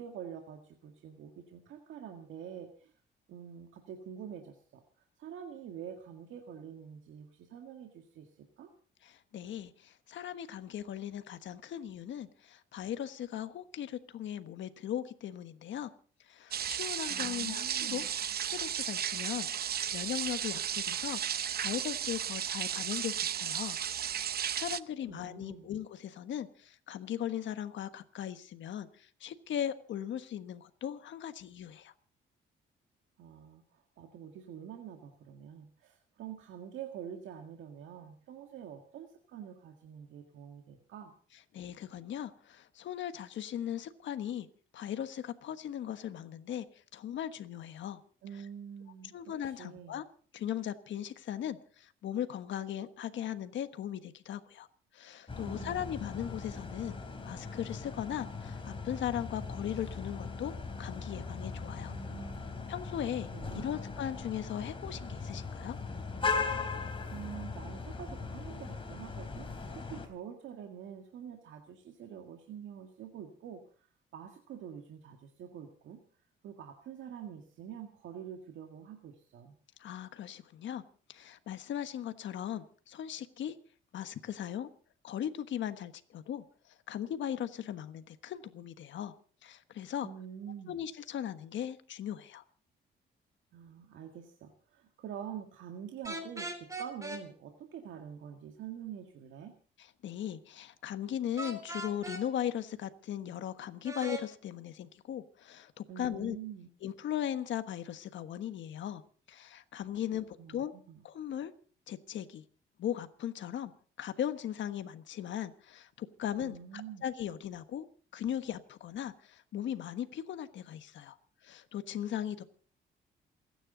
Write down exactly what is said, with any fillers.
감기에 걸려 가지고 지금 목이 좀 칼칼한데 음 갑자기 궁금해졌어. 사람이 왜 감기에 걸리는지 혹시 설명해 줄 수 있을까? 네, 사람이 감기에 걸리는 가장 큰 이유는 바이러스가 호흡기를 통해 몸에 들어오기 때문인데요. 추운 환경이나 피로, 스트레스가 있으면 면역력이 약해져서 바이러스에 더 잘 감염될 수 있어요. 사람들이 많이 음. 모인 곳에서는 감기 걸린 사람과 가까이 있으면 쉽게 옮을 수 있는 것도 한 가지 이유예요. 아 나도 어디서 올맞나 봐 그러면. 그럼 감기에 걸리지 않으려면 평소에 어떤 습관을 가지는 게 도움이 될까? 네, 그건요. 손을 자주 씻는 습관이 바이러스가 퍼지는 것을 막는데 정말 중요해요. 또 음 충분한 그치. 잠과 균형 잡힌 식사는 몸을 건강하게 하게 하는데 도움이 되기도 하고요. 또 사람이 많은 곳에서는 마스크를 쓰거나 아픈 사람과 거리를 두는 것도 감기 예방에 좋아요. 평소에 이런 습관 중에서 해 보신 게 있으신가요? 음 나도 생각을 좀 해본 것 같긴 하거든. 특히 겨울철에는 손을 자주 씻으려고 신경을 쓰고 있고 마스크도 요즘 자주 쓰고 있고 그리고 아픈 사람이 있으면 거리를 두려고 하고 있어. 아, 그러시군요. 말씀하신 것처럼 손 씻기, 마스크 사용, 거리 두기만 잘 지켜도 감기 바이러스를 막는 데 큰 도움이 돼요. 그래서 꾸준히 음. 실천하는 게 중요해요. 아 알겠어. 그럼 감기하고 독감은 어떻게 다른 건지 설명해 줄래? 네, 감기는 주로 리노바이러스 같은 여러 감기 바이러스 때문에 생기고, 독감은 음. 인플루엔자 바이러스가 원인이에요. 감기는 보통 그렇구나. 콧물, 재채기, 목 아픔처럼 가벼운 증상이 많지만, 독감은 음. 갑자기 열이 나고 근육이 아프거나 몸이 많이 피곤할 때가 있어요. 또 증상이 더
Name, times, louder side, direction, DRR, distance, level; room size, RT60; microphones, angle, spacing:
voice 1, 0.0-2.9 3.3-4.8 5.2-8.7 17.1-18.1 25.1-25.7 33.2-41.1 48.2-49.1 49.5-50.0 55.4-56.0 61.9-62.5 63.3-63.8 67.1-73.6 74.1-76.0 76.4-79.6 90.0-90.8 93.5-99.5 105.9-106.7 110.1-110.6 110.9-111.1 116.4-117.0, right 8 dB, 80° right, 3 dB, 1.9 m, -46 dB
voice 2, 9.0-15.9 16.2-18.1 18.5-23.1 23.4-23.8 24.6-31.9 41.5-44.5 44.7-46.7 46.9-48.0 49.1-50.0 50.3-54.7 54.9-57.0 57.2-61.9 62.7-65.8 79.8-80.8 81.1-83.6 83.9-84.7 85.0-86.4 86.9-89.1 89.4-90.1 90.7-92.4 99.8-106.4 106.8-109.0 109.3-110.7 111.0-111.5 111.9-112.4 112.8-113.7 114.0-116.6 117.0-117.9 118.1-121.2 121.4-122.4, left 10 dB, 70° left, 9 dB, 1.4 m, -38 dB
sound 1, 16.5-24.8, right 9 dB, 50° right, 0.7 m, -34 dB
sound 2, 55.3-70.1, left 4 dB, 25° left, 3.6 m, -39 dB
sound 3, 96.0-97.2 101.4-102.2 103.8-104.2, right 2 dB, 15° right, 3.1 m, -39 dB
28.0 x 10.0 x 4.0 m, 0.43 s
cardioid pair, 90°, 20 cm